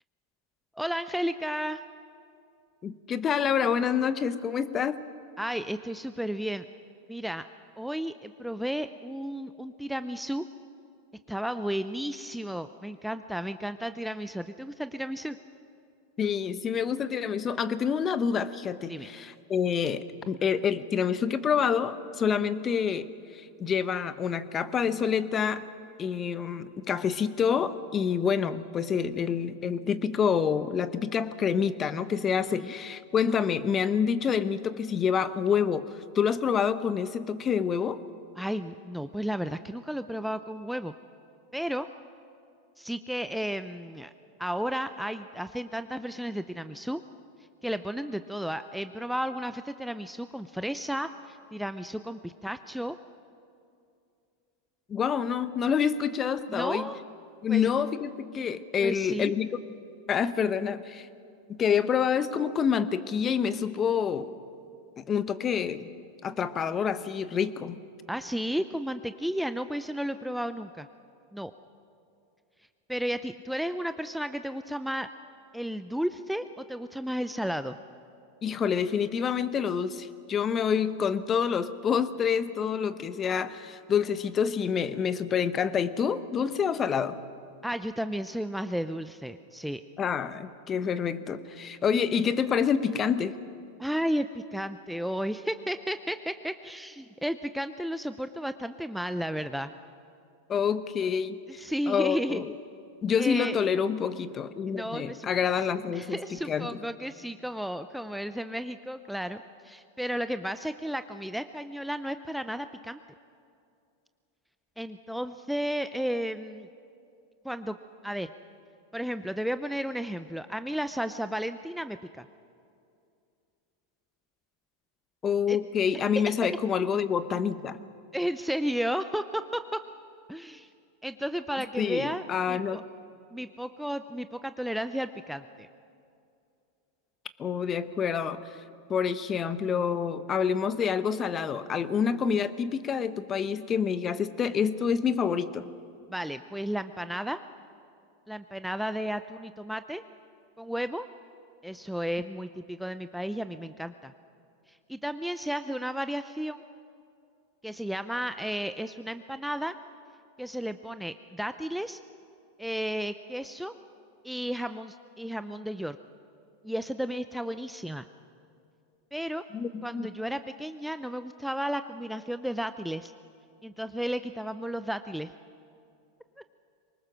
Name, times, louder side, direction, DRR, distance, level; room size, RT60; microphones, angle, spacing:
voice 1, 0.8-1.8 5.4-6.6 7.1-7.4 7.8-10.4 11.3-15.4 18.9-19.1 32.6-32.7 38.4-40.9 41.5-41.9 42.8-44.1 44.4-47.0 47.6-53.0 56.5-57.0 57.5-57.7 58.8-59.3 68.1-70.9 71.3-71.5 72.9-75.1 75.5-77.8 87.6-89.8 93.8-99.7 101.5-102.4 103.2-103.6 104.7-105.3 105.9-113.0 114.8-116.7 117.4-117.8 118.0-118.3 118.9-122.2 125.5-125.6 128.1-129.8 130.3-130.7 131.0-132.8 133.3-135.7 146.1-147.4 148.3-150.0 150.6-151.1 151.6-154.1 154.7-156.6 157.6-159.7 160.4-162.0 162.6-163.7 164.2-166.0 166.6-168.0 169.1-169.4 169.8-173.1 173.6-175.3, equal, ahead, 10 dB, 0.6 m, -33 dB
voice 2, 2.8-5.0 16.2-23.1 23.3-25.6 26.0-38.0 54.9-56.9 57.4-59.5 60.1-61.1 61.5-64.3 65.0-65.9 66.2-67.8 78.4-87.2 90.0-93.4 100.5-102.5 103.0-106.2 106.5-106.7 125.2-127.8 131.8-132.8 137.4-138.5 138.9-145.7 169.5-170.1, left 7 dB, 30° left, 13 dB, 1.0 m, -27 dB
23.5 x 20.0 x 6.2 m, 2.5 s
hypercardioid pair, 100°, 0 cm